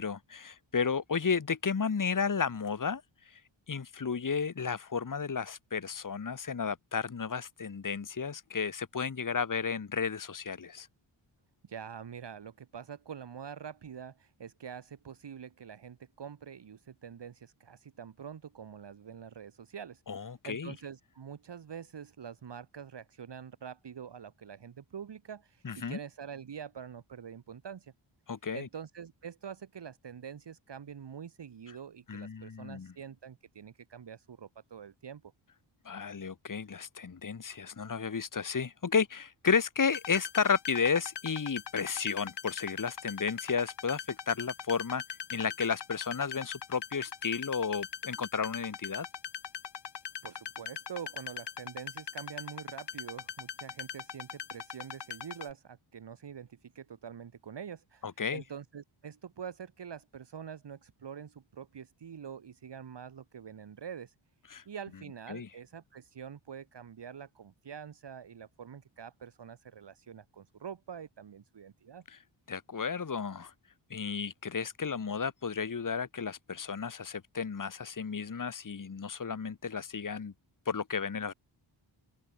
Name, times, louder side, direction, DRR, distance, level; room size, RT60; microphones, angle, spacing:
voice 1, 0.0-3.4 3.7-10.9 20.1-20.7 25.6-26.0 28.3-28.7 31.7-31.8 32.1-32.9 35.9-49.1 58.0-58.4 64.5-64.6 65.3-65.5 72.1-72.2 72.5-73.5 73.9-80.3 80.7-81.3, left 6 dB, 40° left, 2.2 m, -33 dB
voice 2, 11.6-27.9 28.5-35.2 50.2-64.1 64.7-72.0, right 7 dB, 55° right, 1.7 m, -45 dB
sound 1, 39.9-55.5, left 7 dB, 55° left, 1.8 m, -41 dB
open air
wide cardioid pair, 170°, 49 cm